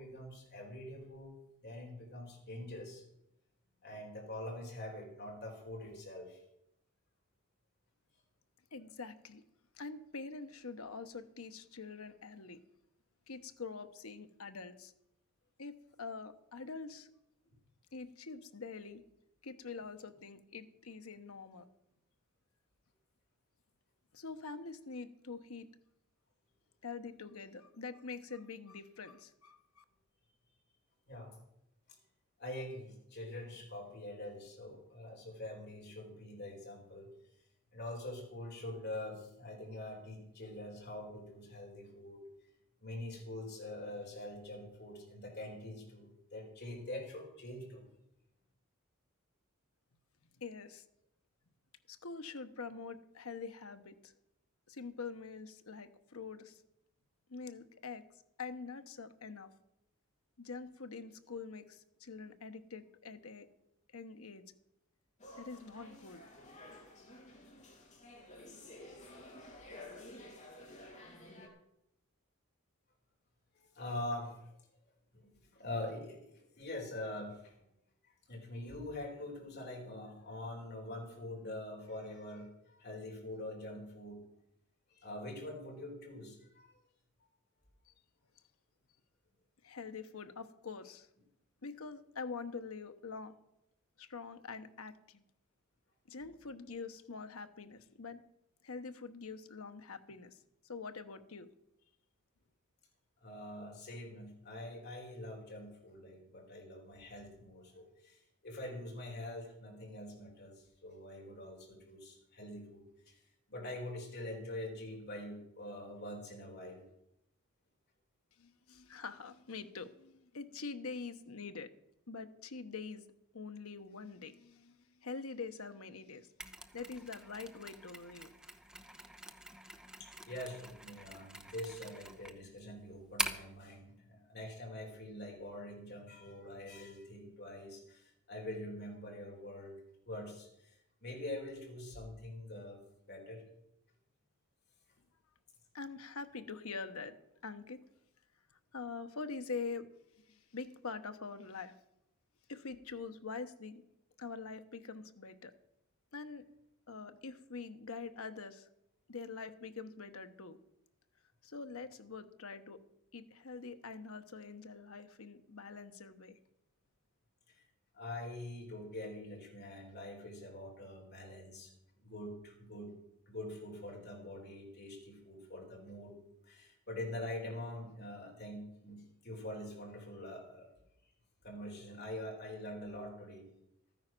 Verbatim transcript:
becomes everyday food, then it becomes dangerous. And the problem is habit, not the food itself. Exactly. And parents should also teach children early. Kids grow up seeing adults. If uh, adults eat chips daily, kids will also think it is a normal. So families need to eat healthy together. That makes a big difference. Yeah, I agree. Children copy adults, so uh, so families should be the example, and also schools should, uh, I think, uh, teach children how to choose healthy food. Many schools uh, uh, sell junk foods in the canteens too. That change that should change too. Yes, schools should promote healthy habits. Simple meals like fruits, milk, eggs, and nuts are enough. Junk food in school makes children addicted at a young age. That is not good. Uh, uh, y- yes. Uh, If you had to choose uh, like uh, on one food uh, forever, healthy food or junk food, uh, which one would you choose? Healthy food, of course, because I want to live long, strong, and active. Junk food gives small happiness, but healthy food gives long happiness. So, what about you? Uh, same. I I love junk food, like, but I love my health more. So, if I lose my health, nothing else matters. So I would also choose healthy food, but I would still enjoy a cheat by uh, once in a while. Haha, me too. A cheat day is needed, but cheat day is only one day. Healthy days are many days. That is the right way to live. Yes, uh, this uh, like uh, discussion will opened my mind. Uh, next time I feel like ordering junk food, I will think twice. I will remember your word words. Maybe I will choose something uh, better. I'm happy to hear that, Ankit. Uh, food is a big part of our life. If we choose wisely, our life becomes better. And uh, if we guide others, their life becomes better too. So let's both try to eat healthy and also enjoy life in balanced way. I totally agree, Lakshmi. And life is about a balance. Good, good, good food for the body, tasty food for the mood, but in the right amount. Uh, thank you for this wonderful uh, uh, conversation. I I learned a lot today.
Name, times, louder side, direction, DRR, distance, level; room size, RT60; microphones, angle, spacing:
voice 1, 0.0-1.4 1.6-3.0 3.8-6.4 17.4-17.5 31.1-31.3 32.4-37.1 37.7-42.2 42.8-47.9 73.5-74.5 75.1-77.5 78.0-84.2 84.9-86.7 103.2-113.2 113.5-116.8 130.0-139.8 140.0-142.8 143.1-143.4 167.5-167.6 167.9-172.9 173.3-176.1 176.4-180.7 181.4-183.5, left 1 dB, 50° left, 0 dB, 4.2 m, -45 dB
voice 2, 8.7-9.4 9.7-12.6 13.3-14.9 15.6-17.1 17.9-19.0 19.4-21.7 24.1-25.7 26.8-29.8 50.4-50.8 51.9-54.1 54.7-56.6 57.3-58.0 58.4-59.5 60.4-63.5 63.9-64.4 65.4-66.3 87.9-88.0 89.6-91.1 91.6-93.3 94.0-95.2 96.1-98.2 98.6-100.4 100.6-101.5 118.4-121.7 122.1-123.0 123.3-126.3 126.7-128.3 145.7-147.2 147.4-147.8 148.7-149.9 150.3-151.8 152.5-153.8 154.2-155.5 156.1-156.4 156.9-158.7 159.1-160.6 161.4-162.8 163.1-166.4, left 4 dB, 75° left, 9 dB, 1.0 m, -45 dB
sound 1, 65.2-71.5, left 1 dB, 35° left, 2.7 m, -52 dB
Mechanisms, 126.4-133.6, right 1 dB, 5° right, 0.8 m, -44 dB
13.5 x 9.5 x 6.0 m, 0.81 s
head